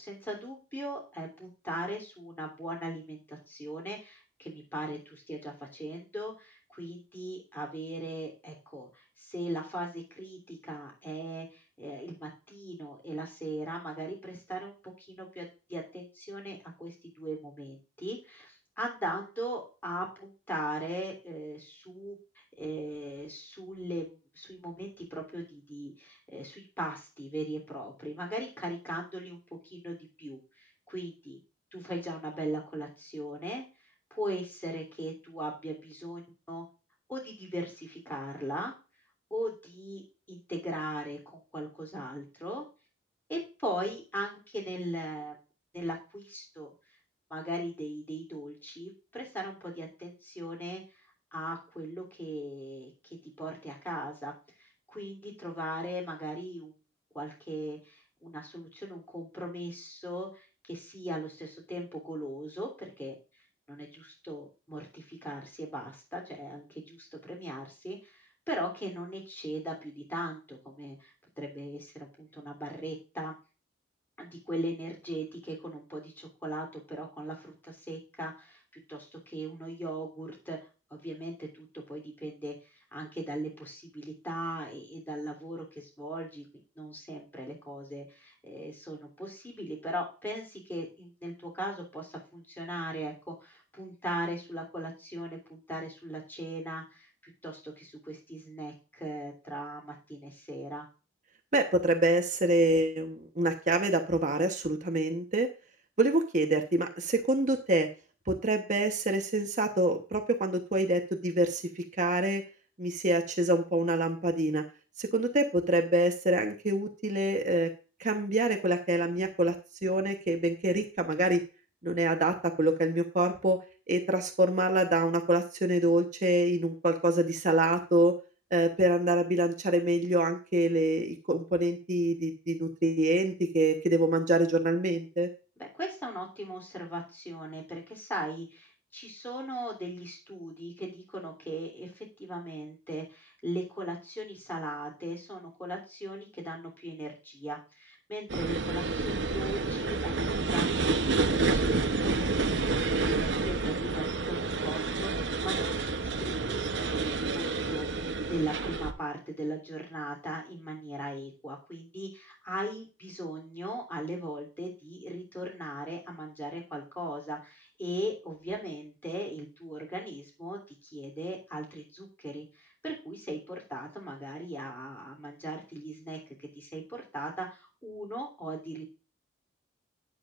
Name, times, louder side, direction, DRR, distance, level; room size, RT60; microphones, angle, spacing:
voice 1, 0.0-29.4 29.6-31.4 31.7-33.6 34.1-36.6 37.1-38.7 39.3-42.7 43.3-45.4 45.7-46.7 47.3-50.8 51.3-52.9 53.2-54.3 54.6-56.7 57.1-63.1 63.7-73.3 74.2-78.6 78.9-80.6 80.9-86.5 86.8-100.9 135.6-178.9, right 1 dB, 10° left, 0 dB, 3.2 m, -39 dB
voice 2, 101.5-105.5 106.0-107.9 108.3-112.4 112.8-114.6 115.0-117.7 118.0-119.5 119.8-121.4 121.8-123.6 123.9-128.1 128.5-135.3, right 1 dB, 45° right, 5 dB, 1.1 m, -26 dB
sound 1, 148.3-158.9, right 3 dB, 75° right, 0.9 m, -29 dB
12.0 x 9.7 x 2.5 m, 0.34 s
head